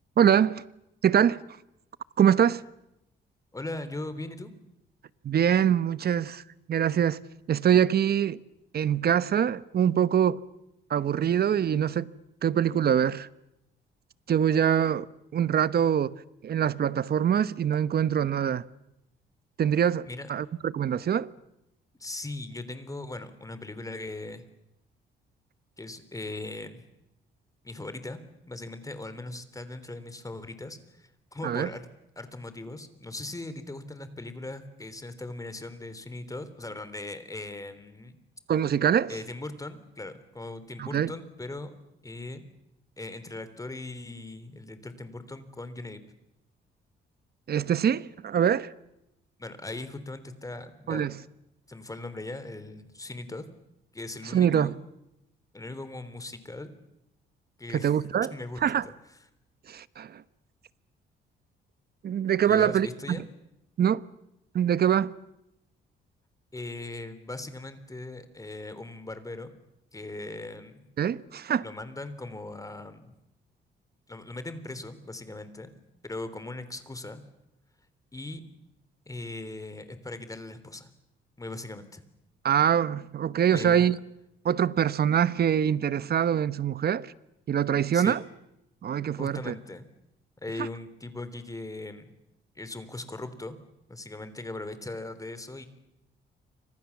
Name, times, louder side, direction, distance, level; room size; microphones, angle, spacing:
voice 1, 0.2-0.6 1.0-1.4 2.2-2.6 5.2-6.4 6.7-7.2 7.5-8.4 8.7-10.4 10.9-12.1 12.4-13.3 14.3-15.1 15.3-16.1 16.4-18.6 19.6-21.3 31.4-31.7 38.5-39.1 40.8-41.1 47.5-48.7 50.9-51.1 54.3-54.7 57.7-58.3 58.6-58.8 59.7-60.2 62.0-63.2 63.8-64.0 64.5-65.1 71.0-71.6 82.4-84.0 84.4-87.1 87.5-88.2 88.8-89.5, right 9 dB, 50° right, 1.0 m, -24 dB
voice 2, 3.5-4.5 20.1-20.3 22.0-24.4 25.8-26.8 27.6-28.2 28.5-31.9 32.2-38.2 39.1-41.8 42.0-42.5 43.0-46.0 49.4-51.1 51.7-53.5 53.9-54.7 55.5-56.7 57.6-58.0 58.3-58.9 62.4-63.2 66.5-69.5 69.9-70.9 71.6-73.2 74.1-75.7 76.0-77.2 78.1-78.4 79.1-80.9 81.4-82.0 83.5-83.9 87.9-88.2 89.2-89.9 90.4-92.1 92.6-93.6 93.9-95.7, left 2 dB, 15° left, 3.5 m, -39 dB
29.5 x 25.5 x 7.3 m
cardioid pair, 90°, 20 cm